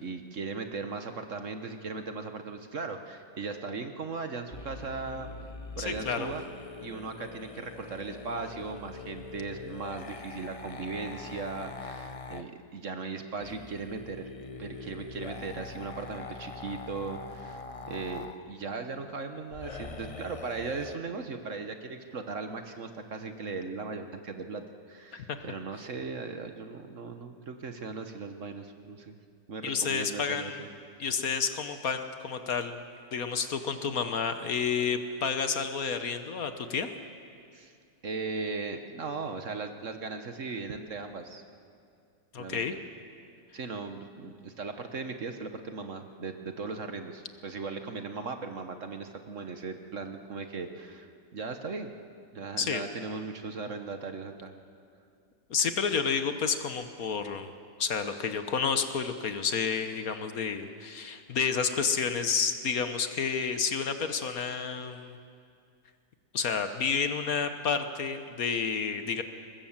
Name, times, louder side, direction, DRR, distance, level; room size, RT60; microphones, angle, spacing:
voice 1, 0.0-5.3 5.8-6.4 6.8-14.2 14.6-29.2 29.5-30.7 37.5-37.7 38.0-41.4 42.4-42.8 43.5-51.9 52.3-54.5, right 4 dB, 50° right, 7 dB, 1.4 m, -38 dB
sound 1, 4.5-12.4 13.4-18.4 19.5-21.0, left 4 dB, 35° left, 0.5 m, -43 dB
voice 2, 5.8-6.3 25.1-25.4 29.6-30.6 31.0-32.8 33.1-36.9 42.3-42.7 52.6-52.8 55.5-57.5 57.8-65.1 66.3-69.2, left 6 dB, 60° left, 8 dB, 1.4 m, -30 dB
23.0 x 20.5 x 7.4 m, 2.4 s
omnidirectional pair, 1.9 m